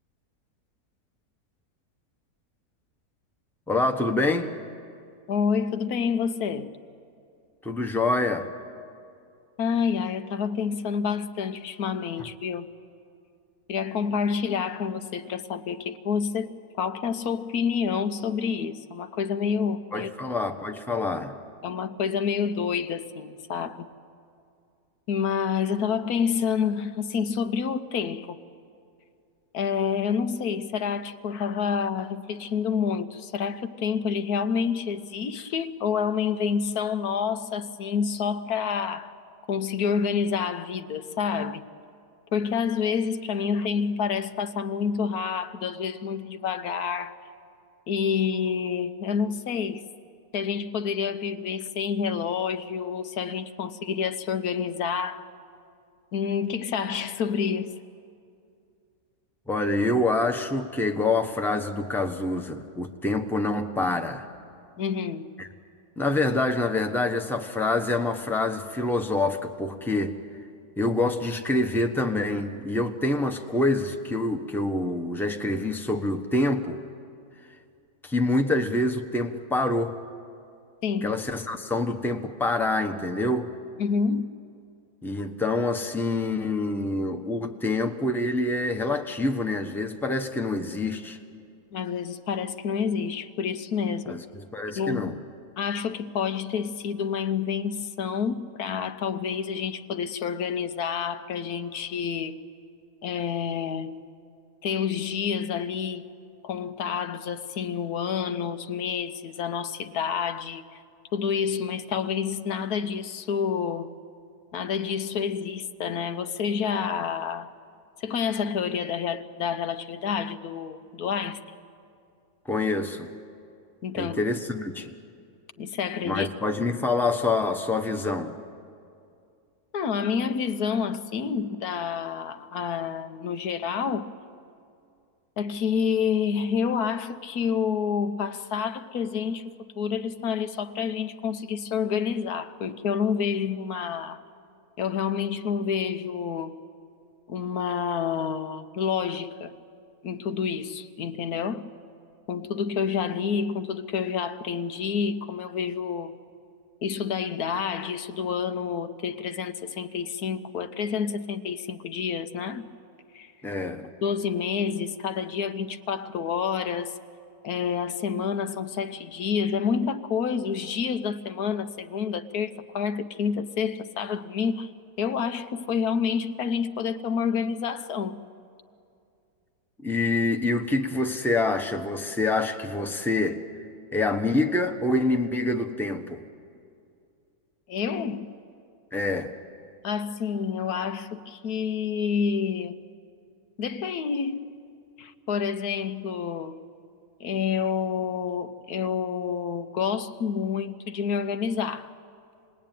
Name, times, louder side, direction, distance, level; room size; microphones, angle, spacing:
voice 1, 3.7-4.5 7.6-8.5 19.9-21.4 59.5-64.3 65.4-65.5 66.0-70.1 70.8-76.8 78.0-80.0 81.0-83.5 85.0-91.2 94.1-94.2 94.5-95.2 122.5-123.1 124.0-124.9 126.0-128.4 163.4-163.9 179.8-183.4 183.9-186.2 188.9-189.3, left 2 dB, ahead, 0.9 m, -26 dB
voice 2, 5.3-6.8 9.6-12.7 13.7-20.1 21.6-23.9 25.1-28.4 29.5-39.1 39.5-41.6 42.3-47.2 47.9-49.9 50.3-55.3 56.1-57.8 64.8-65.3 80.8-81.2 83.8-84.3 91.7-94.2 94.7-95.2 95.6-102.4 103.0-104.0 104.6-106.1 106.4-110.8 111.1-113.9 114.5-117.5 118.0-121.6 123.8-124.2 125.6-126.3 129.7-134.1 135.4-144.2 144.8-146.6 147.3-149.5 150.0-151.7 152.3-156.1 156.8-162.6 163.1-163.3 164.0-167.0 167.4-174.7 175.0-178.2 187.7-188.3 189.8-192.8 193.6-194.5 195.0-196.6 197.2-201.9, left 6 dB, 75° left, 1.4 m, -28 dB
27.5 x 20.5 x 9.2 m
omnidirectional pair, 1.7 m